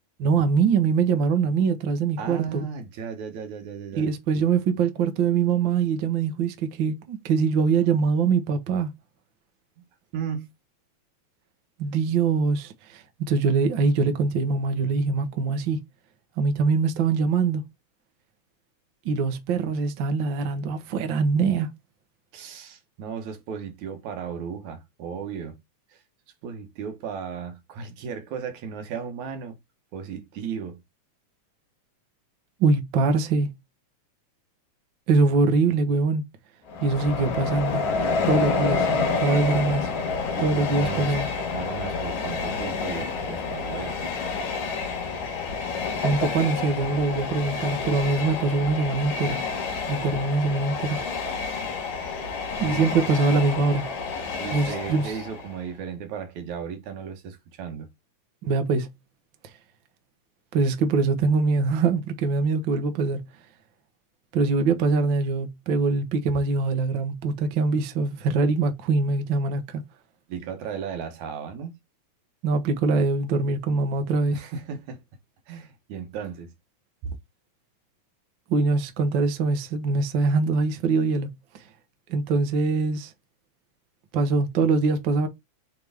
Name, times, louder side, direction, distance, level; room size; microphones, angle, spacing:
voice 1, 0.2-2.6 3.9-8.9 11.8-15.8 16.4-17.6 19.0-21.7 32.6-33.5 35.1-36.2 36.8-37.8 38.3-38.9 39.2-39.9 40.4-41.3 46.0-49.4 49.9-51.0 52.6-53.8 54.5-55.1 58.4-58.9 60.5-63.2 64.3-69.8 72.4-74.4 78.5-81.3 82.1-83.1 84.1-85.3, right 4 dB, 55° right, 1.4 m, -23 dB
voice 2, 2.2-4.1 10.1-10.5 22.3-25.6 25.9-26.0 26.4-29.6 29.9-30.8 40.3-41.2 41.5-44.1 52.6-52.8 54.4-57.9 70.3-71.7 74.3-75.0 75.5-76.5 77.0-77.1, right 7 dB, 80° right, 2.6 m, -35 dB
Train, 36.7-55.6, left 4 dB, 80° left, 3.2 m, -29 dB
7.8 x 3.5 x 3.5 m
omnidirectional pair, 3.3 m